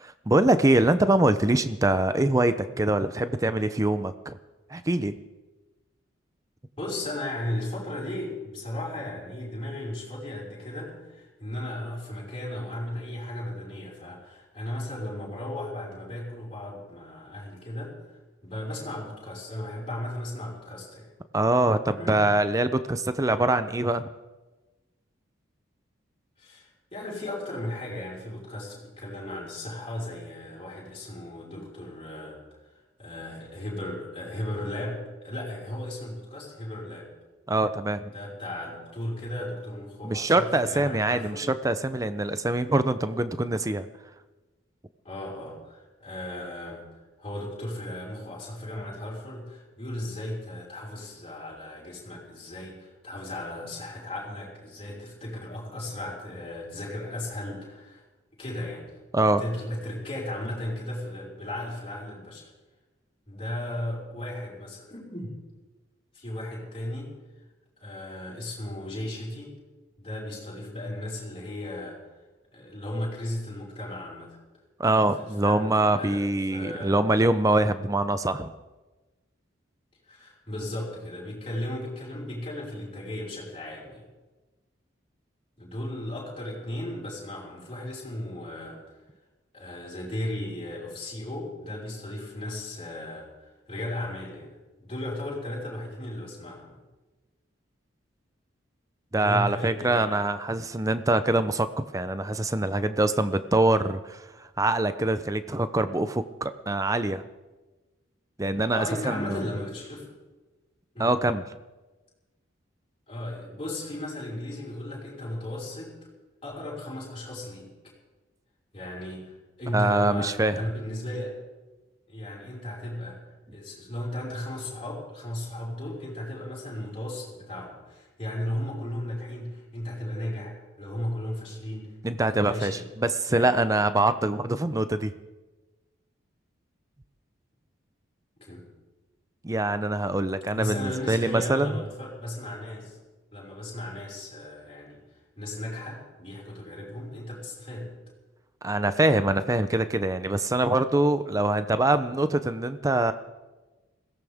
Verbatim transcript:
بقول لك ايه اللي انت بقى ما قلتليش انت ايه هوايتك كده ولا بتحب تعمل ايه في يومك؟ احكي لي. بص انا يعني الفتره دي بصراحه يعني ايه دماغي مش فاضيه قد كده ان انا اروح في مكان او اعمل اي حاجه بدنيه. فانا مثلا لما بروح بعد ما باكل وبقعد مع اهلي كده ب- بسمع بودكاست. انا بحب عامه اسمع بودكاست يعني. اه، طب آه، اللي هي البودكاستات اللي عبارة عن ايه بقى؟ يعني في اكتر من حاجه، يعني في بودكاست بيتكلم عن الصحه زي واحد اسمه دكتور آه، هيبر آه، هيبر لاب. لا، هو اسم البودكاست هيبر لاب. اه، تمام. ده بتاع دكتور كده، دكتور مخ مش واعصاب شرط في اسامي، جامعه عادي مش كاليفورنيا. شرط اسامي لان الاسامي برضه انت ممكن تكون ناسيها. اه اه آه، هو دكتور في مخ واعصاب في جامعة هارفارد. بيقول ازاي ت- تحافظ على جسمك، ازاي تحافظ على صحة عقلك، ازاي تفتكر أك- اسرع، ت- تذاكر اسهل كده يعني. بت- اه، بتبقى تركات عامة كده في ال- بالعقل في العقل البشري. ده واحد مثلا. في واحد تاني آه اسمه جاي شيتي. ده بيستضيف بقى الناس اللي هي اللي هم كريزة المجتمع عامة. في اه، اللي الفن في هم بي اللي هم ليهم مواهب بمعنى صح. بالظبط كده. بيتكلموا بيتكلم بيتكلم في الإنتاجية بشكل عام يعني. دول أكتر اتنين بسمعهم. وفي واحد اسمه ذا ديري اوف سي او. ده بيستضيف ناس آه، رجال أعمال يعني. دول يعتبر التلاتة الوحيدين اللي بسمعهم. ده وانت على ايه فكرة الدنيا؟ انا حاسس ان انت كده مثقف، يعني انا حاسس ان الحاجات دي اصلا بتطور عقلك كده، تخليك تفكر بأفق آه، عالية. لان انا اه انت اساسا. عامة لما بتشوف. اه، مم. كمل. اه بص، في مثل انجليزي بيقول لك انت متوسط اقرب خمس اشخاص ليك يعني. انت لو آه، مش انا فاهم. بالنسبة لي يعني انت هتبقى، لو انت عندك خمس صحاب، الخمس صحاب دول انت هتبقى مثلا المتوسط بتاعهم. يعني لو هم كلهم ناجحين انت هتبقى ناجح، لو هم كلهم فاشلين انت انت هتبقى هتبقى فاشل، فاشل. بس لا انا بعطل برضه في النقطه دي. كده. يعني انا هقول لك انا بس انا بالنسبه لي بالنسبة لي انا لما مثلا. بتفرج بسمع ناس لما بسمع ناس آه، يعني ناس ناجحة بيحكوا تجاربهم انت بتستفاد. انا فاهم انا فاهم كده كده يعني، بس انا برضه لو انت بقى من نقطه ان انت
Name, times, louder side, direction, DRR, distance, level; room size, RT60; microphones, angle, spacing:
voice 1, 0.0-4.4 4.7-5.1 21.3-24.1 37.5-38.0 40.0-43.9 59.1-59.4 74.8-78.5 99.1-104.2 104.6-107.2 108.4-109.4 111.0-111.4 119.7-120.6 132.0-135.1 139.4-141.8 148.6-153.1, right 2 dB, 15° right, 12 dB, 0.5 m, -24 dB
voice 2, 6.8-21.1 22.0-22.3 26.4-32.4 33.0-37.1 38.1-41.4 45.0-58.0 58.4-58.9 59.4-62.5 63.3-65.3 66.1-67.1 67.8-69.5 70.0-72.0 72.5-74.4 74.9-76.2 76.5-77.0 80.1-84.0 85.6-88.8 89.5-94.5 94.8-96.8 99.2-100.2 108.5-110.1 110.9-111.2 113.1-116.0 116.4-117.7 118.7-121.3 122.1-123.2 123.5-132.9 133.3-133.5 138.4-138.6 140.5-143.0 143.3-145.0 145.4-147.9, left 1 dB, 30° left, -6 dB, 5.3 m, -36 dB
21.5 x 17.0 x 3.6 m, 1.2 s
head